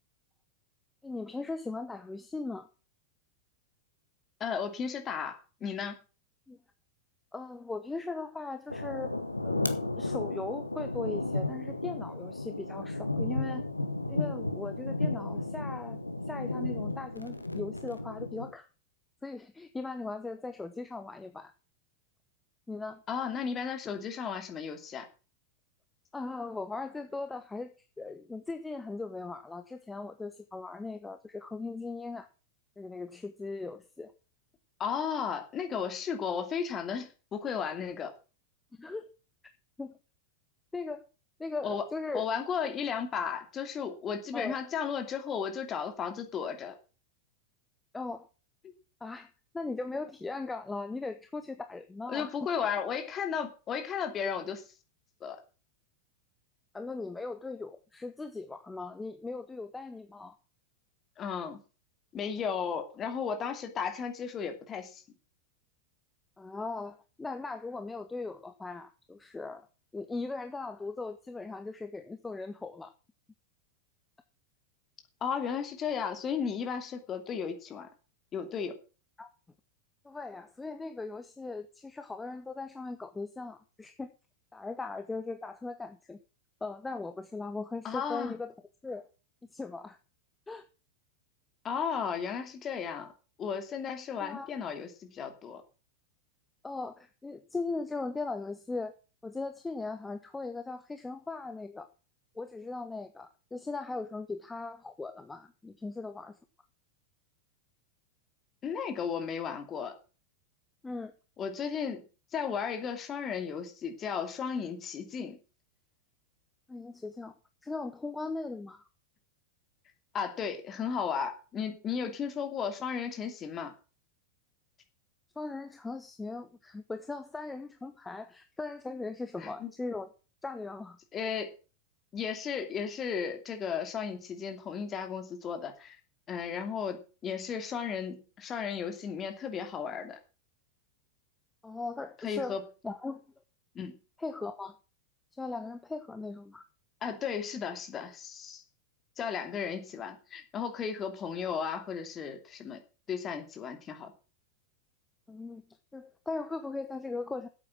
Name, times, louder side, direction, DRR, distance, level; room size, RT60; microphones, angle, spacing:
voice 1, 1.0-2.7 6.5-6.6 7.3-9.1 9.4-9.7 9.9-13.6 14.1-16.0 16.3-18.7 19.2-21.5 22.7-23.0 26.1-27.7 28.0-32.3 32.8-34.1 38.8-39.1 39.8-39.9 40.7-41.0 41.4-42.3 44.3-44.6 47.9-48.3 49.0-49.3 49.5-52.3 56.7-60.3 66.4-69.6 69.9-72.9 79.2-79.3 80.0-84.1 84.5-86.2 86.6-88.5 88.8-89.1 89.5-90.0 90.5-90.6 94.2-94.5 96.6-98.9 99.2-101.9 102.3-106.4 110.8-111.1 116.7-117.3 117.6-118.8 125.4-130.1 130.4-131.0 141.6-142.6 142.8-143.2 144.2-144.8 145.4-146.6 155.3-155.6 155.9-157.5, left 3 dB, 10° left, 8 dB, 1.0 m, -39 dB
voice 2, 4.4-6.0 23.1-25.1 34.8-38.1 41.6-41.8 42.1-46.7 52.1-54.6 55.2-55.4 61.2-61.6 62.1-65.0 75.2-77.9 78.3-78.8 87.8-88.3 91.6-93.1 93.4-95.6 108.6-109.9 111.4-112.0 112.3-115.4 120.1-123.7 129.4-129.7 131.1-131.5 132.1-136.0 136.3-140.2 142.2-142.6 143.7-144.0 147.0-148.6 149.2-152.8 153.1-154.1, left 7 dB, 25° left, 5 dB, 2.8 m, -34 dB
sound 1, 8.7-18.5, left 2 dB, 85° left, 1.1 m, -33 dB
9.4 x 8.3 x 7.5 m, 0.34 s
figure-of-eight pair, 90°, 0 cm